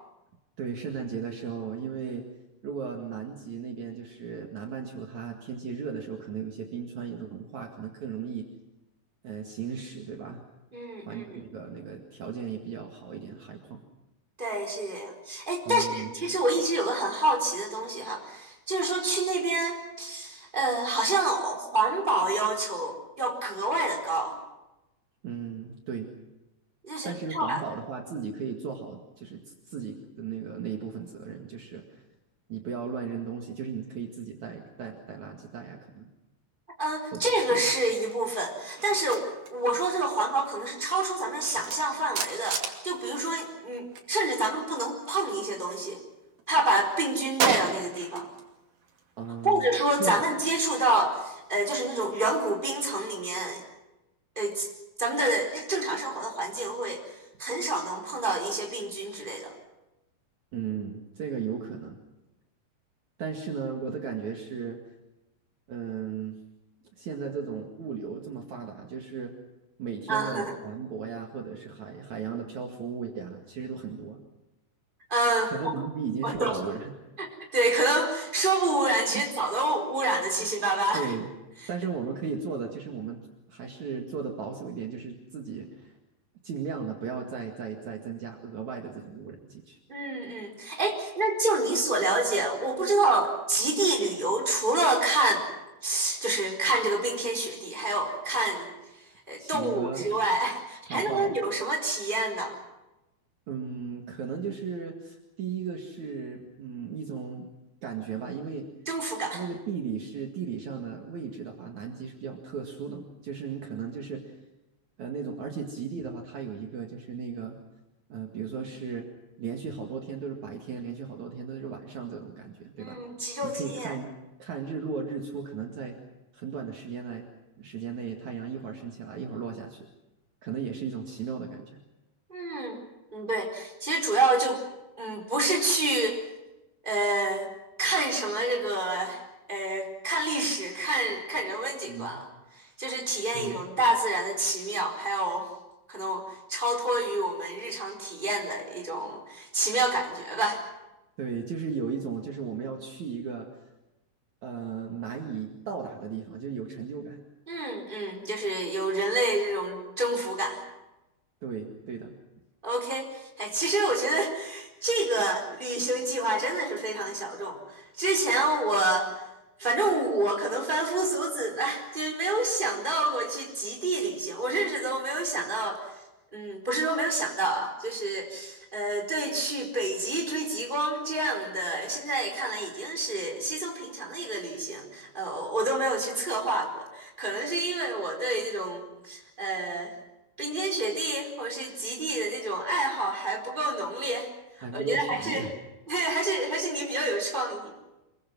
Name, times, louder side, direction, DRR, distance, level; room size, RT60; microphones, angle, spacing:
voice 1, 0.6-2.3 2.6-8.5 9.2-10.4 11.1-13.8 15.7-16.1 25.2-26.1 27.0-32.0 32.5-36.1 37.1-37.2 37.5-37.6 49.2-49.7 50.0-50.2 60.5-62.0 63.2-64.8 65.7-66.4 67.0-69.3 69.8-74.2 75.5-76.9 79.1-79.2 80.9-81.3 81.7-83.2 83.5-85.9 86.4-89.8 99.4-100.1 100.9-101.4 103.5-107.5 107.8-108.7 109.3-114.3 115.0-117.6 118.1-119.1 119.4-123.0 123.4-124.1 124.4-126.0 126.3-127.3 127.6-129.9 130.4-131.8 141.9-142.2 143.3-143.6 151.2-153.5 154.4-157.2 161.4-162.1 194.6-195.6, right 6 dB, 55° right, 2 dB, 3.2 m, -36 dB
voice 2, 10.7-11.4 14.4-24.4 26.8-27.6 36.8-46.0 46.5-48.3 49.4-53.6 54.4-54.7 55.0-57.0 57.4-59.5 70.1-70.5 75.1-75.7 76.2-76.7 77.2-81.1 89.9-95.5 95.8-98.7 99.3-102.6 108.9-109.4 122.8-123.9 132.3-132.8 133.1-134.6 135.0-136.2 136.8-137.5 137.8-139.2 139.5-142.3 142.5-145.5 145.9-150.6 157.5-160.6 162.6-169.2 169.6-175.9 176.3-189.9 190.4-194.3 194.7-195.5 195.9-197.7, right 2 dB, 15° right, 1 dB, 4.3 m, -28 dB
sound 1, 38.8-44.1 44.4-46.0 46.4-48.5 48.8-51.6, right 5 dB, 85° right, 4.4 m, -35 dB
27.5 x 23.0 x 6.1 m, 0.98 s
omnidirectional pair, 4.1 m